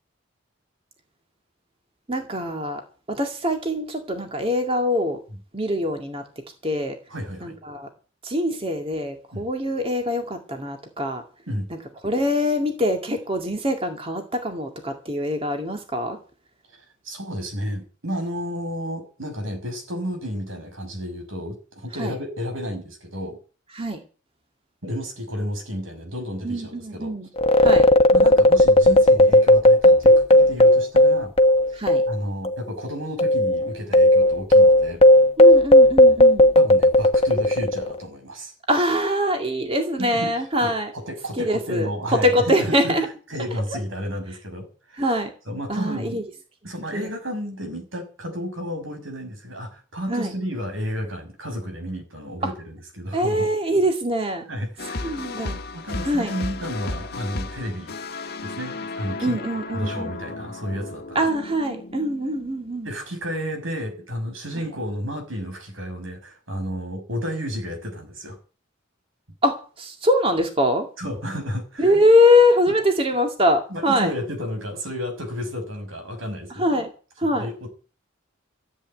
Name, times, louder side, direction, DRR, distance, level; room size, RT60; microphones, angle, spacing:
voice 1, 2.1-2.8 3.1-5.2 5.5-6.2 6.6-7.0 7.4-7.9 8.2-11.2 12.0-16.2 22.0-22.1 23.8-24.0 26.4-27.3 27.6-27.9 31.7-32.0 35.4-36.5 38.7-40.9 41.4-41.9 42.2-43.1 45.0-45.3 45.7-46.2 46.9-47.1 50.1-50.3 52.4-52.5 53.1-54.4 55.0-55.6 56.0-56.3 59.2-60.1 61.2-62.9 69.4-70.9 71.8-74.1 76.6-76.9 77.2-77.5, left 1 dB, 30° right, 4 dB, 2.1 m, -23 dB
voice 2, 7.1-7.6 9.3-9.4 11.5-11.7 16.7-16.8 17.0-23.4 24.8-27.1 28.1-31.3 31.7-35.0 36.6-38.5 40.0-43.0 43.3-45.1 45.5-46.3 46.6-53.5 54.5-55.1 55.4-61.2 62.8-68.4 71.0-71.9 72.7-72.8 73.7-76.9 77.2-77.7, equal, 80° right, 6 dB, 6.0 m, -32 dB
sound 1, 27.4-32.2 32.4-32.6 33.2-38.0, left 1 dB, 30° left, 1.2 m, -14 dB
sound 2, 54.8-62.9, left 3 dB, 50° left, 1.3 m, -34 dB
14.5 x 8.5 x 9.0 m, 0.38 s
head